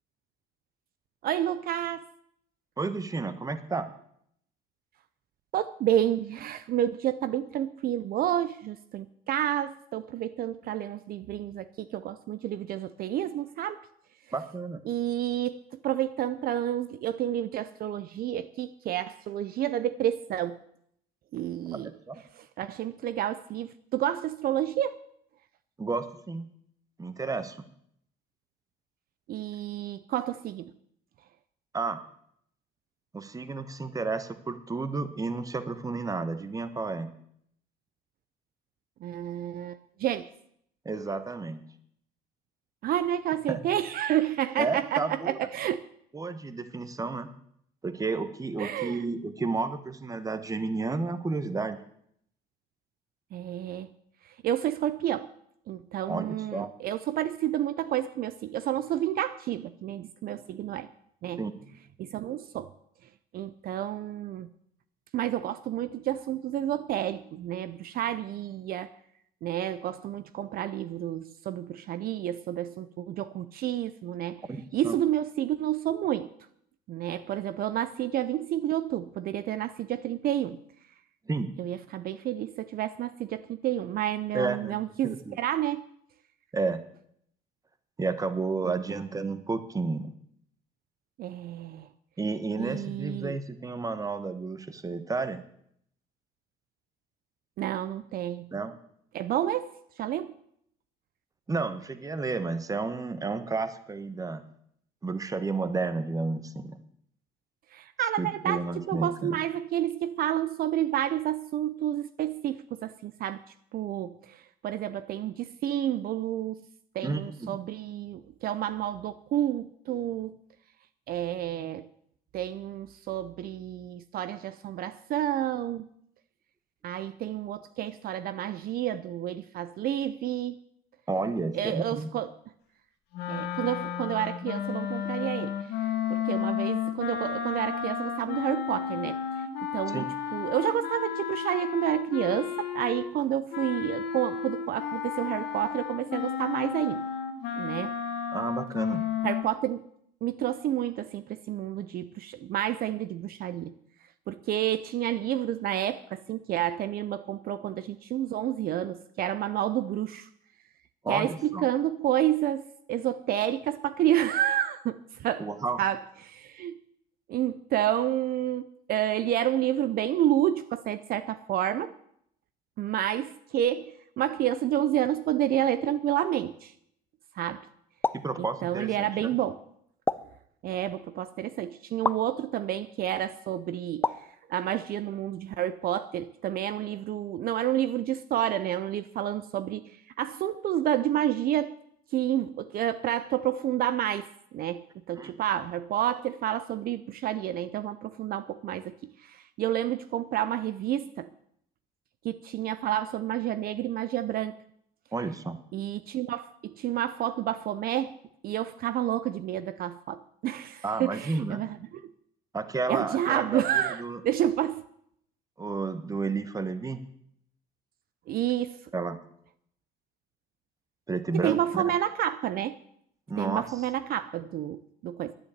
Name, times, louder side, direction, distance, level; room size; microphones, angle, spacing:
voice 1, 1.2-2.1 5.5-13.8 14.9-15.6 15.8-20.6 21.3-21.9 22.4-25.0 29.3-30.7 39.0-40.3 42.8-45.8 48.6-49.0 53.3-53.9 54.4-55.3 55.7-60.9 61.2-61.4 62.0-62.7 63.3-64.5 65.1-68.9 69.4-74.4 74.7-76.3 76.9-80.6 81.6-85.8 91.2-91.9 92.6-93.3 97.6-98.5 99.1-99.7 100.0-100.3 107.7-113.4 113.7-116.6 116.9-120.4 121.1-121.9 122.3-125.9 126.8-130.6 131.5-132.3 133.3-135.5 136.1-139.2 139.7-140.1 140.3-147.0 147.6-147.9 149.2-149.8 150.2-153.7 154.3-160.3 161.1-162.6 162.9-165.5 165.8-166.8 167.3-171.9 172.8-176.7 177.4-177.7 178.4-179.6 180.6-184.2 184.5-191.7 192.1-194.3 194.5-201.3 202.2-204.5 205.7-208.2 208.4-212.0 212.9-214.8 218.3-218.8 221.4-222.8 223.4-225.3, right 12 dB, 60° right, 0.6 m, -30 dB
voice 2, 2.8-3.9 14.3-14.8 21.7-22.2 25.8-26.5 27.0-27.6 31.7-32.0 33.1-37.1 40.8-41.6 43.5-43.6 44.6-45.4 46.1-47.3 47.8-51.8 56.1-56.7 61.4-61.5 74.5-75.0 81.3-81.5 84.3-85.4 86.5-86.8 88.0-90.1 92.2-95.4 98.5-98.7 101.5-104.4 105.0-106.8 108.2-109.4 117.0-117.6 131.1-132.1 139.9-140.0 148.3-149.0 161.0-161.6 165.4-165.8 178.1-179.3 195.2-195.4 205.1-205.6 210.8-211.6 212.5-213.6 213.9-214.2 215.6-217.0 218.9-219.2 221.1-221.8 223.3-223.6, right 3 dB, 20° right, 1.2 m, -31 dB
sound 1, 133.1-143.2 143.5-149.4, left 8 dB, 90° left, 2.0 m, -32 dB
sound 2, 178.0-178.3 180.1-180.4 182.0-182.3 184.0-184.3, left 3 dB, 10° left, 0.6 m, -28 dB
11.0 x 9.4 x 8.7 m
cardioid pair, 110°, 17 cm